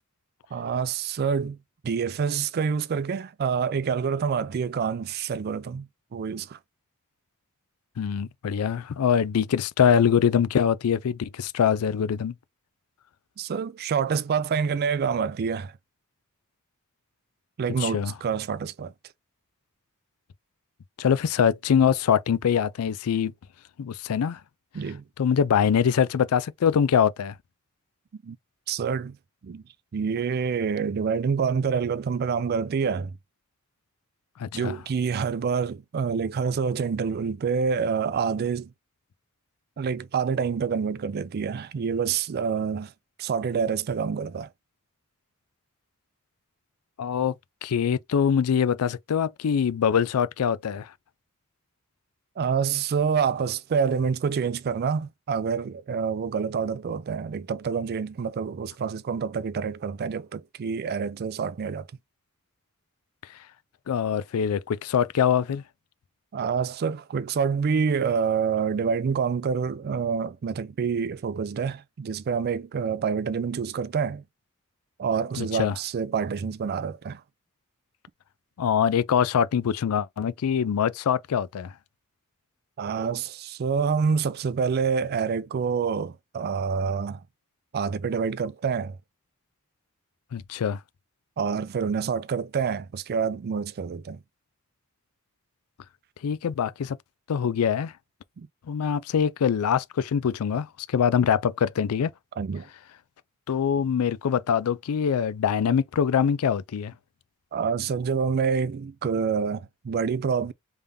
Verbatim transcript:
हाँ sir, DFS का use करके आ, एक एल्गोरिथम आती है, कांस एल्गोरिथम, वो यूज कर। हम्म, बढ़िया। और डिकिस्ट्रा एल्गोरिदम क्या होती है फिर, Dijkstra's algorithm? Sir shortest path find करने का काम आती है, लाइक अच्छा, नोड्स का शॉर्टेस्ट पाथ। चलो फिर सर्चिंग और सॉर्टिंग पे ही आते हैं इसी उससे ना। जी तो मुझे बाइनरी सर्च बता सकते हो तुम क्या होता है? सर, ये डिवाइड एंड कॉन्कर एल्गोरिथम पे काम करती है, जो अच्छा। कि हर बार लाइक हर सर्च इंटरवल पे अ, आधे लाइक आधे टाइम पे कन्वर्ट कर देती है। ये बस सॉर्टेड एरेस पे काम करता है। ओके, तो मुझे ये बता सकते हो आपकी बबल सॉर्ट क्या होता है? सो आपस पे एलिमेंट्स को चेंज करना, अगर अ, वो गलत ऑर्डर पे होते हैं, लाइक तब तक हम चेंज मतलब उस प्रोसेस को हम तब तक इटरेट करते हैं जब तक कि एरे से सॉर्ट नहीं हो जाती। और फिर क्विक सॉर्ट क्या हुआ फिर? सर क्विक सॉर्ट भी डिवाइड एंड कॉन्कर मेथड पे फोकस्ड है, जिसपे हम एक पाइवेट एलिमेंट चूज करते हैं और उस अच्छा। हिसाब से पार्टीशंस बना देते हैं। और एक और सॉर्टिंग पूछूंगा मैं कि मर्ज सॉर्ट क्या होता है? सो हम सबसे पहले एरे को uh, आधे पे डिवाइड करते हैं अच्छा। और फिर उन्हें सॉर्ट करते हैं, उसके बाद मर्ज कर देते हैं। ठीक है, बाकी सब तो हो गया है। तो मैं आपसे एक लास्ट क्वेश्चन पूछूंगा, उसके बाद हम रैप अप करते हैं, ठीक है? हाँ जी। तो मेरे को बता दो कि डायनामिक प्रोग्रामिंग क्या होती है? आ, सर जब हमें एक आ, बड़ी प्रॉब्लम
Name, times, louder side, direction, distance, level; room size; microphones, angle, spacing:
voice 1, 0.5-1.6 1.8-6.6 13.4-15.7 17.6-18.9 24.7-25.0 28.2-28.4 28.7-29.2 29.4-29.6 29.9-33.2 34.5-38.7 39.8-42.9 43.2-44.5 52.4-61.9 66.3-74.2 75.0-77.2 82.8-87.2 87.7-89.0 91.4-94.2 98.4-98.5 102.4-102.7 107.5-110.5, right 6 dB, 45° right, 0.4 m, -27 dB
voice 2, 8.0-12.3 17.8-18.1 21.0-23.3 23.8-24.4 25.2-27.3 34.4-34.7 47.0-47.3 47.6-50.9 63.9-65.6 75.4-75.8 78.6-81.7 90.3-90.8 96.2-97.0 97.3-97.9 98.7-102.1 103.5-106.9, left 7 dB, 85° left, 0.4 m, -23 dB
3.5 x 3.4 x 2.6 m
head